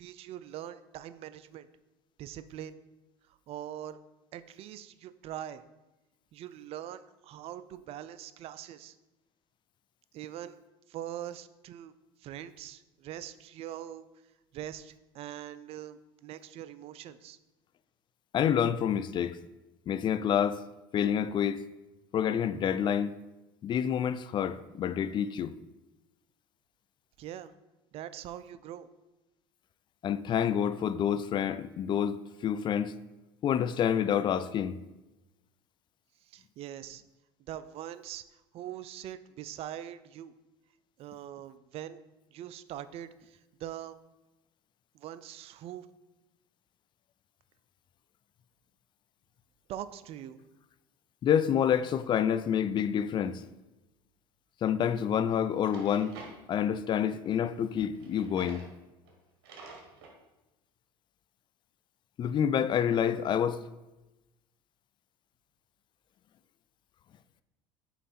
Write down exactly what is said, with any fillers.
teach you learn time management, discipline, or at least you try. You learn how to balance classes, even first to friends, rest your rest and uh, next your emotions. And you learn from mistakes, missing a class, failing a quiz, forgetting a deadline. These moments hurt, but they teach you. Yeah, that's how you grow. And thank God for those friend, those few friends who understand without asking. Yes, the ones who sit beside you uh, when you started, the ones who talks to you. Their small acts of kindness make big difference. Sometimes one hug or one I understand is enough to keep you going. Looking back, I realized I was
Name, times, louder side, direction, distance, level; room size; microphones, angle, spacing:
voice 1, 0.0-1.7 2.2-2.8 3.3-4.0 4.3-5.6 6.3-9.0 10.1-10.6 10.9-11.9 12.2-14.1 14.5-17.4 27.2-27.5 27.9-28.9 36.2-37.0 37.5-40.3 41.0-42.0 42.3-44.0 44.9-45.9 49.7-50.4, right 11 dB, 50° right, 0.4 m, -42 dB
voice 2, 18.3-19.4 19.9-20.6 20.9-21.7 22.1-23.1 23.6-25.5 30.0-32.9 33.4-34.8 51.2-53.4 54.6-56.1 56.5-58.7 62.2-63.6, left 9 dB, 40° left, 0.4 m, -28 dB
Drawer open or close, 54.9-55.0 55.5-56.4 57.9-58.7 59.1-59.2 59.4-60.1, right 3 dB, 80° right, 1.4 m, -48 dB
5.7 x 4.7 x 4.2 m
supercardioid pair, 90°, 13 cm